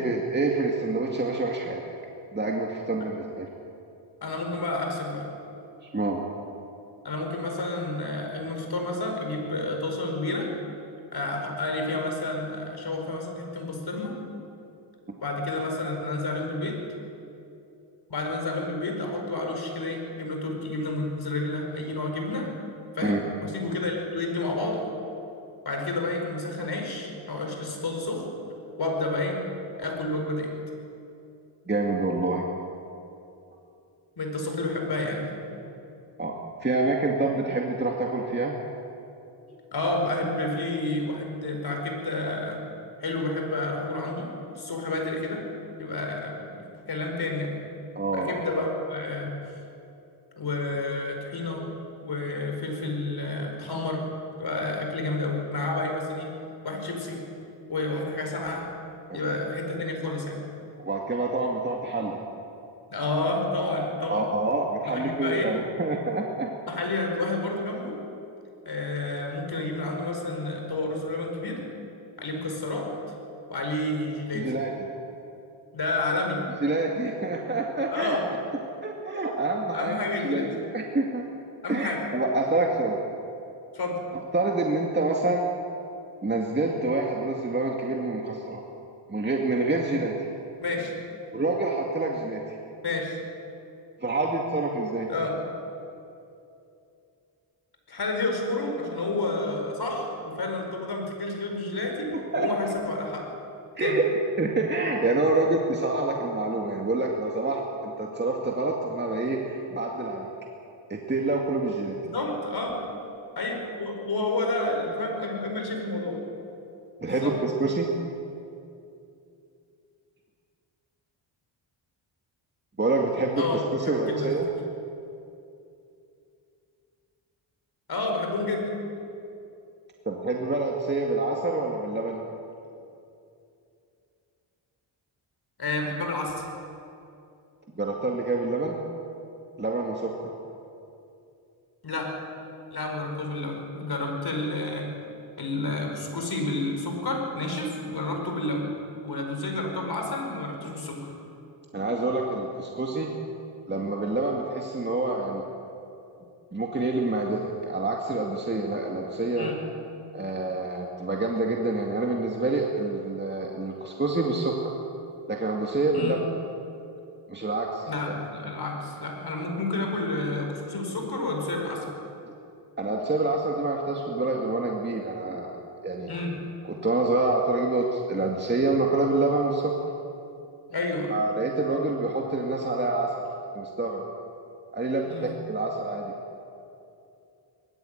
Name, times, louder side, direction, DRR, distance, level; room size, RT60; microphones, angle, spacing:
voice 1, 0.0-1.8 2.3-3.5 5.9-6.2 23.0-23.2 31.7-32.5 36.2-36.3 36.6-38.5 48.0-48.4 59.1-59.4 60.8-62.2 64.1-66.5 74.3-74.7 76.6-78.2 78.8-79.9 80.2-80.5 80.7-81.3 81.7-83.0 84.3-85.4 86.2-88.6 89.1-90.1 91.3-92.4 94.0-95.1 102.1-102.5 103.8-104.0 104.4-110.3 110.9-112.0 117.0-117.9 122.8-124.5 130.1-132.2 137.8-138.8 139.6-140.1 151.7-153.1 153.7-155.4 156.5-159.5 160.1-164.7 165.3-166.2 167.3-167.9 172.8-175.5 175.8-176.1 176.6-179.7 181.1-183.1 183.5-184.0 184.7-186.1, right 2 dB, 20° right, 0 dB, 2.3 m, -27 dB
voice 2, 4.2-5.3 7.0-10.5 11.1-14.2 15.2-16.8 18.1-22.5 22.9-24.9 25.7-28.3 28.8-29.4 29.8-30.5 34.2-35.3 39.5-42.6 43.0-45.4 45.8-47.5 48.1-49.4 50.4-51.7 52.0-54.0 54.4-56.3 56.6-57.2 57.7-58.7 59.1-60.4 62.9-64.3 64.8-65.5 66.7-68.0 68.7-71.6 72.2-72.9 73.5-74.5 75.7-76.4 77.9-78.2 79.7-80.5 81.6-82.0 83.7-84.0 90.6-90.9 92.8-93.2 95.1-95.4 97.9-103.3 103.8-104.0 112.0-112.8 113.4-116.2 117.1-117.3 123.4-124.3 127.9-128.7 135.6-136.5 141.8-142.1 142.7-144.9 145.4-148.7 149.0-151.1 159.3-159.6 165.9-166.2 167.9-171.9 176.1-176.3 180.7-181.1 185.1-185.3, left 2 dB, 50° left, 2 dB, 5.2 m, -30 dB
20.0 x 15.5 x 9.3 m, 2.7 s
cardioid pair, 75°, 49 cm